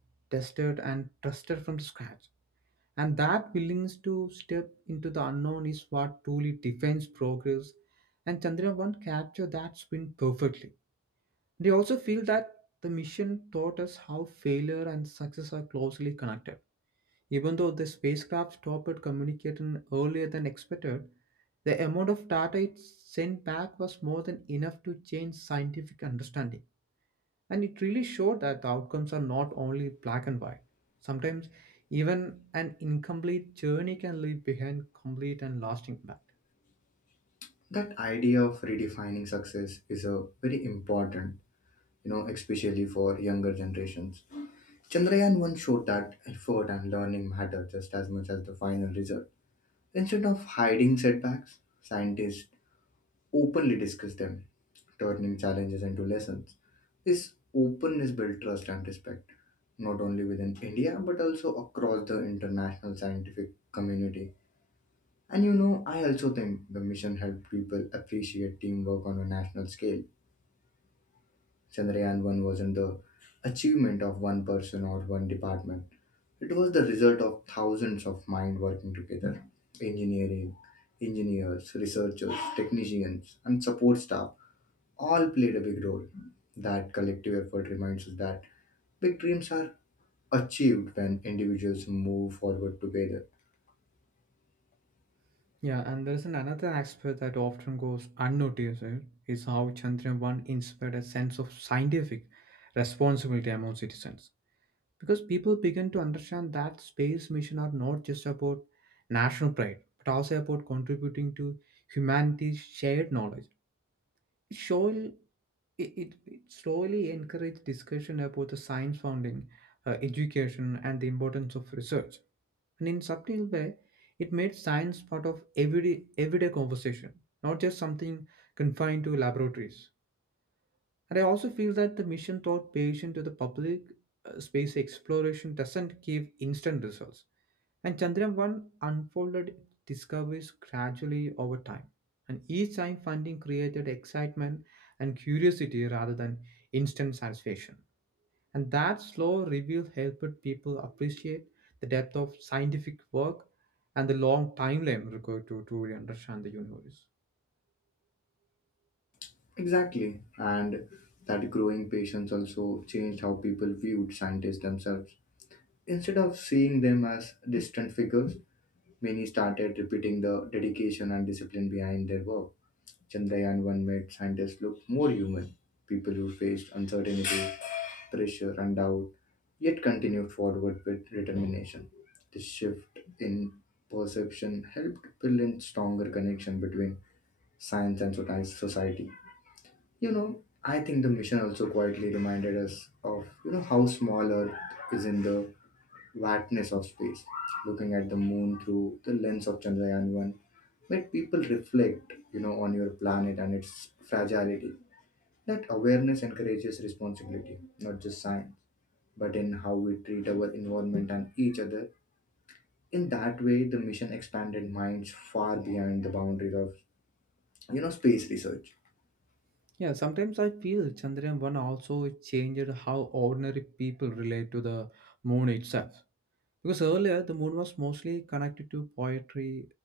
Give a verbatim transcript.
tested and trusted from scratch. And that willingness to step into the unknown is what truly defines progress. And Chandrayaan one captured that spin perfectly. They also feel that the mission taught us how failure and success are closely connected. Even though the spacecraft stopped communicating earlier than expected, the amount of data it sent back was more than enough to change scientific understanding. And it really showed that the outcomes are not only black and white. Sometimes even an incomplete journey can leave behind complete and lasting impact. That idea of redefining success is a very important, you know, especially for younger generations. Chandrayaan one showed that effort and learning matter just as much as the final result. Instead of hiding setbacks, scientists openly discuss them, turning challenges into lessons. This openness built trust and respect, not only within India but also across the international scientific community. And you know, I also think the mission helped people appreciate teamwork on a national scale. Chandrayaan one wasn't the achievement of one person or one department. It was the result of thousands of minds working together. Engineering, engineers, researchers, technicians, and support staff all played a big role. That collective effort reminds us that big dreams are achieved when individuals move forward together. Yeah, and there's an another aspect that often goes unnoticed, right, is how Chandrayaan one inspired a sense of scientific responsibility among citizens. Because people begin to understand that space mission are not just about national pride, but also about contributing to humanity's shared knowledge. It, show, it, it, it slowly encouraged discussion about the science founding, uh, education, and the importance of research. And in subtle way, it made science part of everyday everyday conversation, not just something confined to laboratories. And I also feel that the mission taught patient to the public uh, space exploration doesn't give instant results. And Chandrayaan one unfolded discoveries gradually over time. And each time finding created excitement and curiosity rather than instant satisfaction. And that slow reveal helped people appreciate the depth of scientific work and the long timeline required to truly understand the universe. Exactly, and that growing patience also changed how people viewed scientists themselves. Instead of seeing them as distant figures, many started repeating the dedication and discipline behind their work. Chandrayaan one made scientists look more human, people who faced uncertainty, pressure, and doubt, yet continued forward with determination. This shift in perception helped build a stronger connection between science and soci- society. You know, I think the mission also quietly reminded us of you know how small Earth is in the vastness of space. Looking at the moon through the lens of Chandrayaan one made people reflect, you know, on your planet and its fragility. That awareness encourages responsibility, not just science, but in how we treat our environment and each other. In that way, the mission expanded minds far beyond the boundaries of, you know, space research. Yeah, sometimes I feel Chandrayaan one also changed how ordinary people relate to the moon itself. Because earlier the moon was mostly connected to poetry,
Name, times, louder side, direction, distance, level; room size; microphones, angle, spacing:
voice 1, 0.3-2.1 3.0-7.7 8.3-10.7 11.6-16.6 17.3-21.1 21.7-26.6 27.5-30.6 31.0-36.1 95.6-102.2 102.8-104.2 105.0-108.6 109.1-109.8 110.1-111.5 111.9-113.4 114.5-115.2 115.8-119.5 119.9-122.2 122.8-123.8 124.2-127.1 127.4-128.2 128.6-129.9 131.1-133.9 134.2-137.1 137.8-141.8 142.3-144.6 145.0-146.4 146.7-147.7 148.5-151.4 151.8-153.5 154.0-156.8 219.8-225.9 226.6-229.7, right 3 dB, 45° right, 0.5 m, -31 dB
voice 2, 37.7-41.4 42.0-44.5 44.9-49.2 49.9-51.5 51.9-52.4 53.3-54.4 55.0-56.4 57.1-59.2 59.8-64.3 65.3-70.1 71.7-73.0 73.4-75.9 76.4-79.5 79.7-80.7 81.0-84.3 85.0-86.3 86.6-88.4 89.0-89.7 90.3-93.2 159.2-159.3 159.6-161.0 161.3-165.1 165.9-168.4 169.0-172.5 173.1-175.5 175.9-179.1 179.6-182.1 182.3-183.5 183.9-187.0 187.6-189.3 190.0-195.5 195.9-200.4 200.9-204.8 205.5-208.5 209.2-211.9 212.5-212.6 212.9-216.7 217.7-218.6, left 2 dB, 35° left, 0.5 m, -30 dB
2.6 x 2.5 x 2.6 m
head